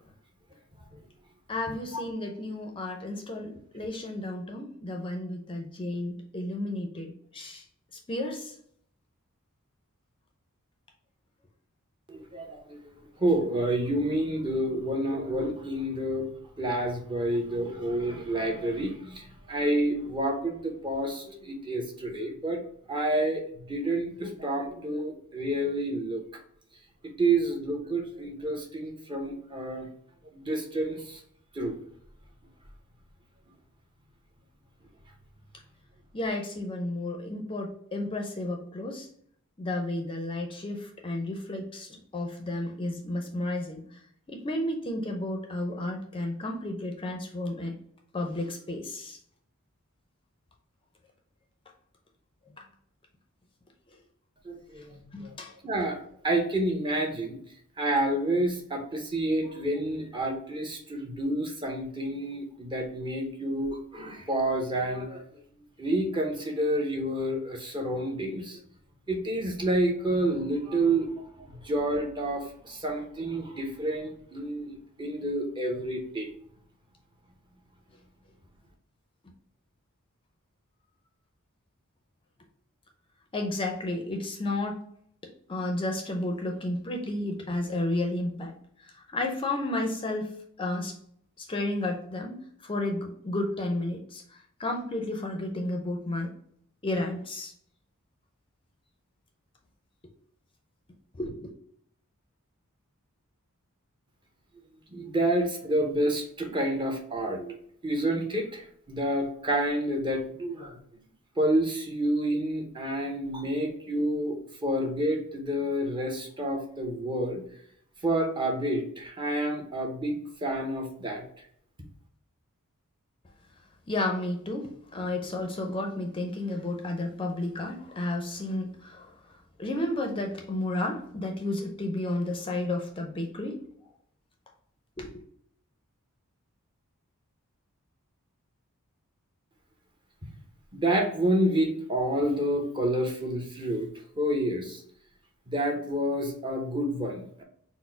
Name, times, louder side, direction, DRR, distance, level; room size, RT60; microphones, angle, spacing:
voice 1, 1.5-7.6 8.1-8.5 36.1-39.1 39.6-43.8 44.3-47.7 48.1-49.2 52.6-52.7 55.1-55.5 83.3-84.8 85.5-88.5 88.8-91.0 91.4-94.2 94.6-96.3 96.8-97.5 101.1-101.5 123.9-129.1 129.6-133.6 135.0-135.1, left 1 dB, 25° left, 3 dB, 0.5 m, -32 dB
voice 2, 12.1-12.8 13.2-16.3 16.6-22.6 22.9-26.2 27.2-29.9 30.3-31.2 31.5-31.8 54.4-55.3 55.6-56.0 56.2-57.4 57.8-65.2 65.8-68.6 69.1-76.3 104.9-107.5 107.8-110.8 111.4-114.4 114.6-117.4 118.0-121.2 121.8-121.9 140.7-143.9 144.2-144.8 145.5-147.4, right 1 dB, 20° right, 2 dB, 0.7 m, -29 dB
4.2 x 2.0 x 4.3 m, 0.66 s
head